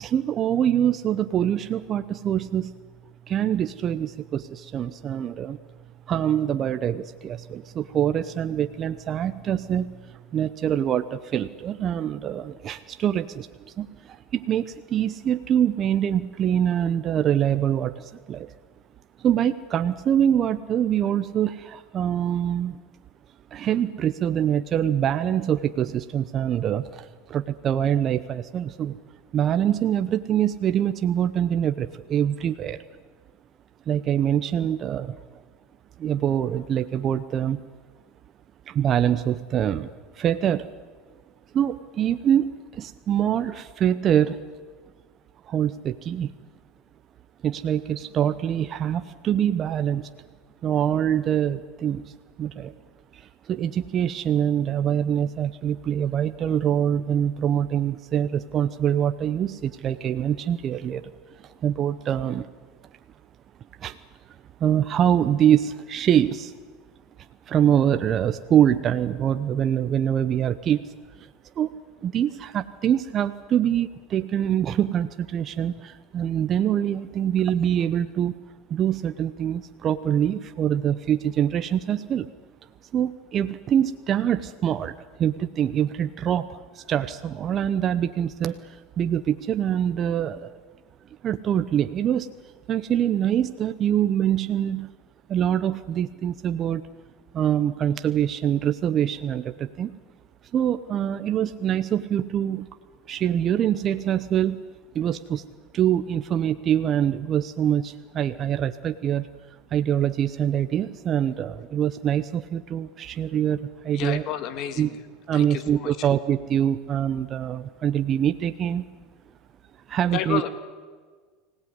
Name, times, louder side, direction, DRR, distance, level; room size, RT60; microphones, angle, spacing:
voice 1, 0.0-2.7 3.3-5.6 6.1-13.5 13.8-18.5 19.2-22.8 23.5-29.0 29.3-32.8 33.9-35.2 36.0-37.6 38.7-39.9 40.2-40.7 41.5-44.4 45.5-46.3 47.4-50.1 50.6-52.0 52.4-52.7 53.1-61.0 61.4-62.5 63.8-64.0 64.6-66.5 67.5-70.9 71.6-71.7 72.0-78.3 78.7-82.3 82.9-90.5 91.2-92.3 92.7-94.9 95.3-96.8 97.3-100.0 100.5-102.7 103.1-104.7 104.9-105.4 105.7-109.3 109.7-114.2 114.8-114.9 115.3-118.8 119.9-120.5, right 10 dB, 40° right, 10 dB, 0.9 m, -24 dB
voice 2, 113.9-115.0 115.3-116.1 120.1-120.5, left 10 dB, 55° left, 11 dB, 2.1 m, -31 dB
24.5 x 17.5 x 9.8 m, 1.5 s
supercardioid pair, 105°, 0 cm